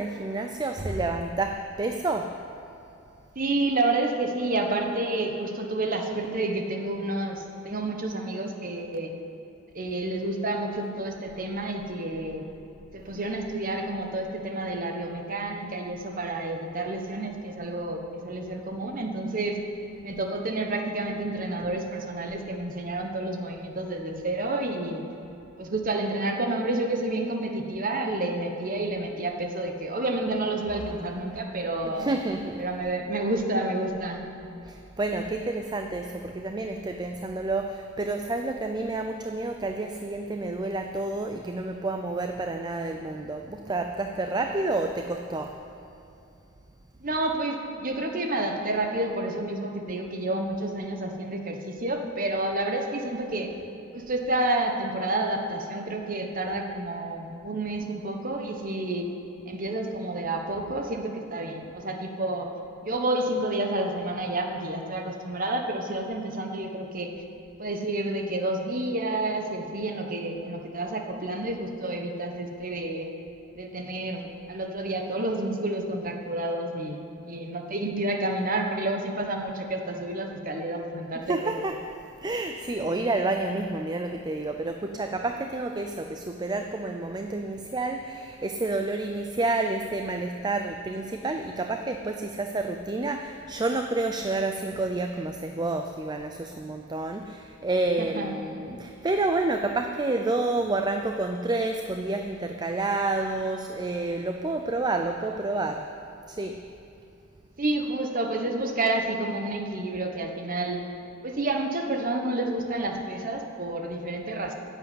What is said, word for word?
el gimnasio se levantás peso? Sí, la verdad es que sí, y aparte justo tuve la suerte de que tengo unos, tengo muchos amigos que eh, les gusta mucho todo este tema y que se pusieron a estudiar como todo este tema de la biomecánica y eso para evitar lesiones, que es algo que suele ser común. Entonces me tocó tener prácticamente entrenadores personales que me enseñaron todos los movimientos desde cero y pues justo al entrenar con hombres, yo que soy bien competitiva, le metía y le metía peso de que obviamente no los puedo alcanzar nunca, pero, pero me, me gusta, me gusta. Bueno, qué interesante eso, porque también estoy pensándolo, pero ¿sabes lo que a mí me da mucho miedo? Que al día siguiente me duela todo y que no me pueda mover para nada del mundo. ¿Vos te adaptaste rápido o te costó? No, pues yo creo que me adapté rápido, por eso mismo que te digo que llevo muchos años haciendo ejercicio, pero la verdad es que siento que justo esta temporada de adaptación creo que tarda como un mes un poco, y si empiezas como de a poco, siento que está bien. O sea, tipo... Yo voy cinco días a la semana ya porque ya estoy acostumbrada, pero si vas empezando yo creo que puedes ir de que dos días y así en lo que, en lo que te vas acoplando, y justo evitas este de, de tener al otro día todos los músculos contracturados y, y no te impida caminar, porque luego sí pasa mucho que hasta subir las escaleras o sentarte. Sí, o ir al baño mismo, mira lo que te digo, pero escucha, capaz que tengo que eso, que superar como el momento inicial, ese dolor inicial, ese malestar principal, y capaz que después si se hace rutina, yo no creo llegar a cinco días como haces vos, Ivana, eso es un montón, eh, pero bueno, capaz que dos o arranco con tres, con días intercalados, eh, lo puedo probar, lo puedo probar, sí. Sí, justo, pues es buscar así como un equilibrio que al final... Pues sí, a muchas personas no les gustan las pesas por diferentes razones.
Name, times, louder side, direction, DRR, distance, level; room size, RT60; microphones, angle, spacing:
voice 1, 0.0-2.4 32.0-32.6 34.6-45.6 81.1-81.8 82.2-106.0 106.3-106.7, right 2 dB, 20° right, 5 dB, 0.4 m, -29 dB
voice 2, 3.3-9.1 9.7-12.4 12.9-19.6 20.0-25.0 25.6-32.1 32.6-34.3 47.0-53.5 53.9-59.1 59.5-62.5 62.8-67.1 67.6-73.1 73.5-77.0 77.2-81.5 98.0-98.3 107.6-110.9 111.2-114.5, right 2 dB, 45° right, 3 dB, 1.2 m, -29 dB
10.5 x 8.1 x 9.7 m, 2.6 s
head